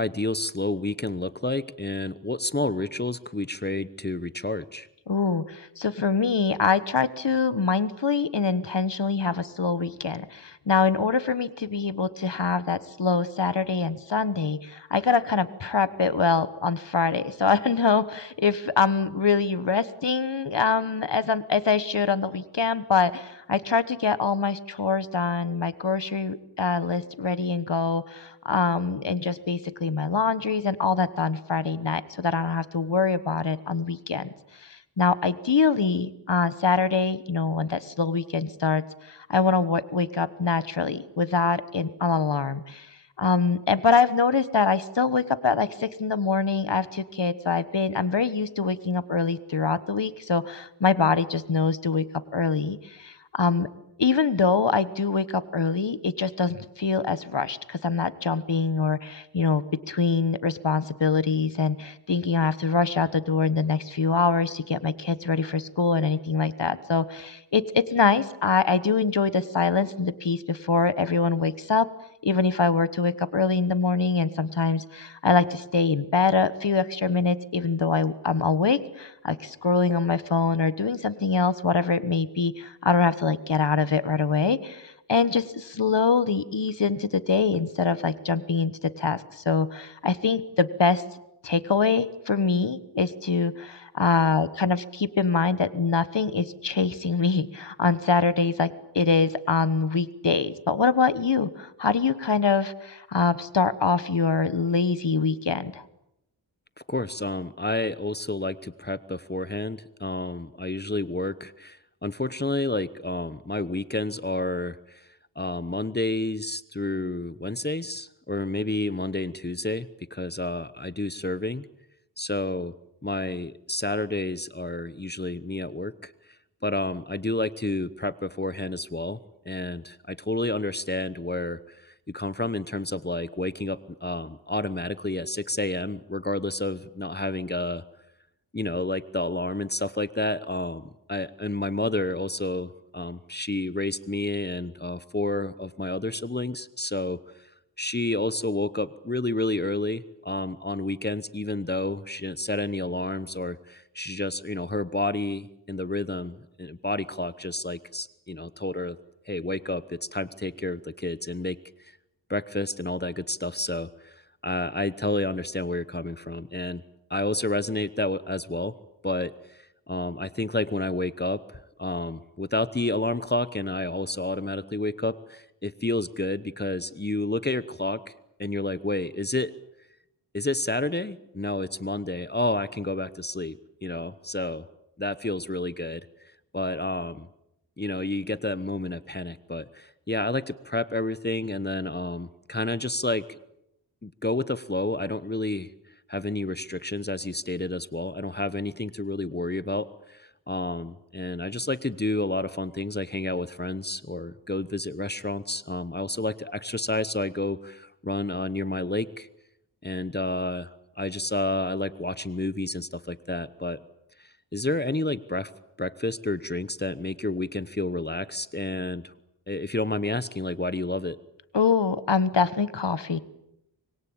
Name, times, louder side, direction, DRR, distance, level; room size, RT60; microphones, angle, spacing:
voice 1, 0.0-4.9 106.9-115.1 115.4-121.6 122.2-122.7 123.0-126.1 126.6-129.2 129.4-137.8 138.5-147.2 147.8-159.0 159.3-161.6 162.3-164.1 164.4-166.8 167.1-168.7 169.0-169.6 169.9-171.4 171.8-178.0 178.4-179.5 180.3-184.7 185.0-186.0 186.5-187.3 187.8-193.4 194.0-195.7 196.1-209.3 209.8-213.8 214.2-215.5 215.8-219.1 219.5-221.2, left 2 dB, 25° left, 15 dB, 1.0 m, -30 dB
voice 2, 5.1-34.3 34.7-42.9 43.2-52.0 52.3-53.7 54.0-71.9 72.2-91.0 91.4-105.8 221.5-223.2, left 5 dB, 70° left, 15 dB, 1.3 m, -24 dB
25.0 x 23.0 x 8.7 m, 0.82 s
wide cardioid pair, 65°, 44 cm